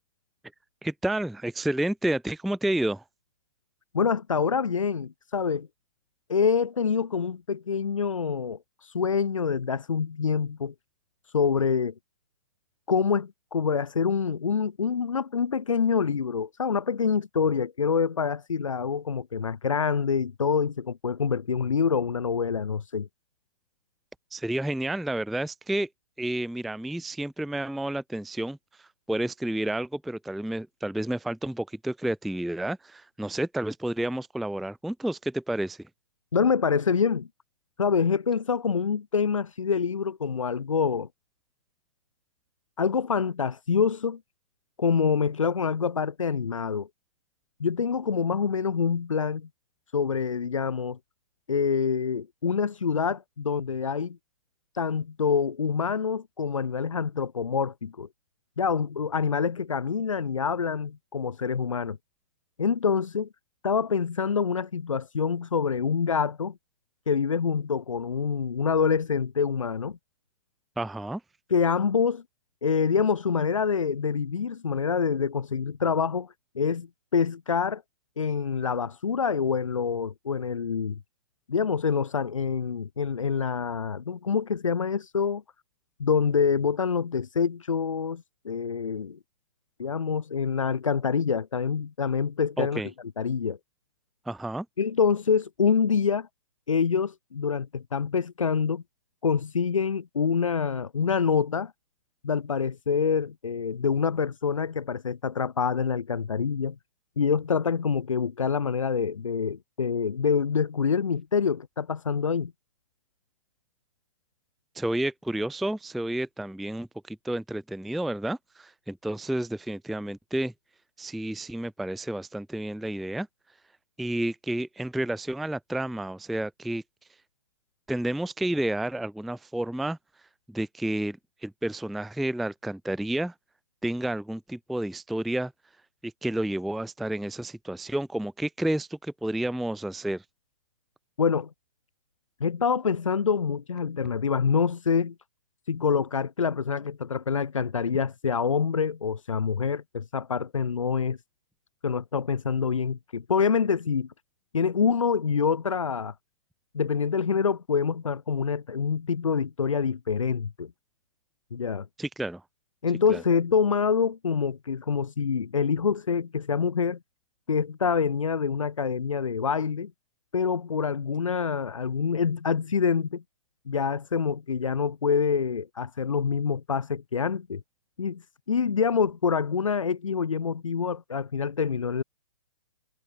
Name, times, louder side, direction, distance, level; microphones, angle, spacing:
voice 1, 0.8-3.0 24.3-25.9 26.2-35.9 70.8-71.2 92.6-92.9 94.3-94.7 114.8-120.5 121.0-123.3 124.0-126.8 127.9-130.0 130.5-133.3 133.8-135.5 136.0-140.2 162.0-162.4 163.1-163.2, right 1 dB, ahead, 0.3 m, -30 dB
voice 2, 3.9-5.7 6.3-10.7 11.3-11.9 12.9-23.1 36.3-37.3 37.8-41.1 42.8-44.2 44.8-46.9 47.6-49.5 49.9-51.0 51.5-54.2 54.8-58.1 58.6-62.0 62.6-63.3 63.6-66.6 67.1-70.0 71.5-72.2 72.6-77.8 78.2-81.0 81.5-85.4 86.0-89.2 89.8-92.8 93.2-93.6 94.8-96.3 96.7-98.8 99.2-101.7 102.2-106.8 107.2-112.5 141.2-141.5 142.4-145.1 145.7-151.2 151.8-154.1 154.5-156.1 156.7-160.7 161.5-161.9 162.8-167.0 167.5-169.9 170.3-173.2 173.7-177.6 178.0-178.2 178.5-182.0, left 6 dB, 80° left, 6.9 m, -26 dB
hypercardioid pair, 180°, 16 cm